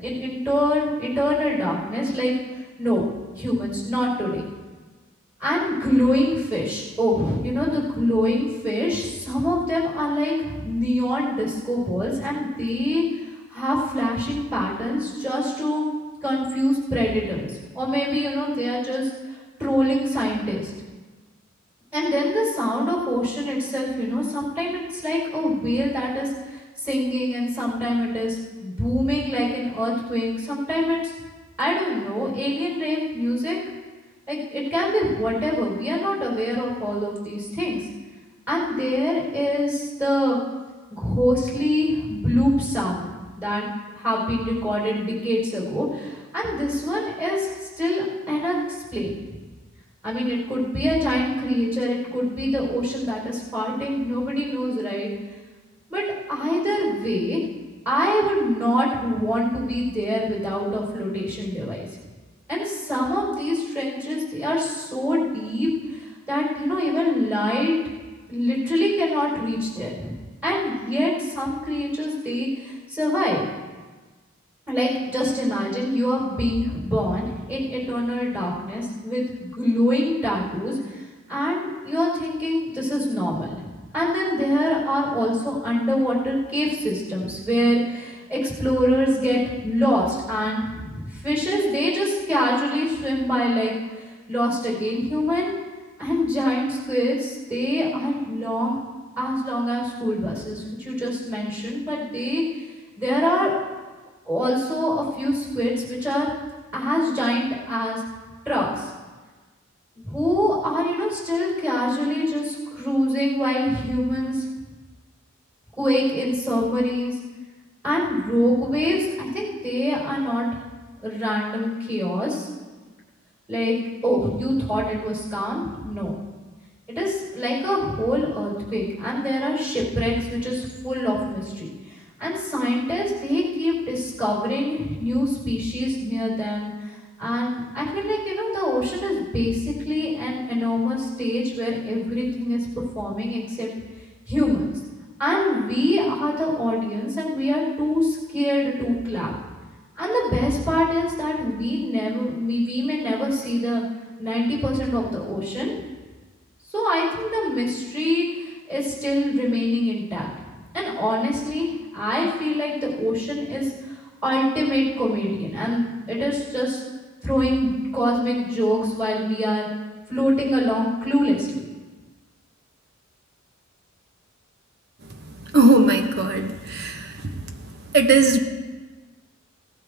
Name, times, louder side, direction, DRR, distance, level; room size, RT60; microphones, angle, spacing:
voice 1, 0.0-2.3 2.8-3.0 3.3-4.4 5.4-13.0 13.5-15.8 16.2-20.7 21.9-31.1 31.6-33.6 34.3-37.9 38.5-40.4 40.9-43.0 43.4-43.6 43.9-49.1 50.0-55.1 55.9-57.4 57.8-61.9 62.5-67.7 68.3-70.1 70.4-73.4 74.7-81.0 81.3-83.6 83.9-93.7 94.3-95.5 96.0-98.8 99.2-102.4 103.0-103.5 104.3-106.3 106.7-108.0 108.4-108.9 109.9-114.4 115.8-117.2 117.8-120.5 121.0-122.5 123.5-126.1 126.9-131.7 132.2-136.7 137.2-143.7 144.3-144.8 145.2-149.3 150.0-153.8 154.2-155.7 156.7-160.3 160.7-163.7 164.2-166.8 167.2-169.7 170.1-171.7, left 1 dB, 10° right, -6 dB, 4.9 m, -24 dB
voice 2, 175.5-177.4 177.9-178.4, right 2 dB, 55° right, 6 dB, 1.1 m, -18 dB
17.5 x 12.5 x 3.6 m, 1.3 s
head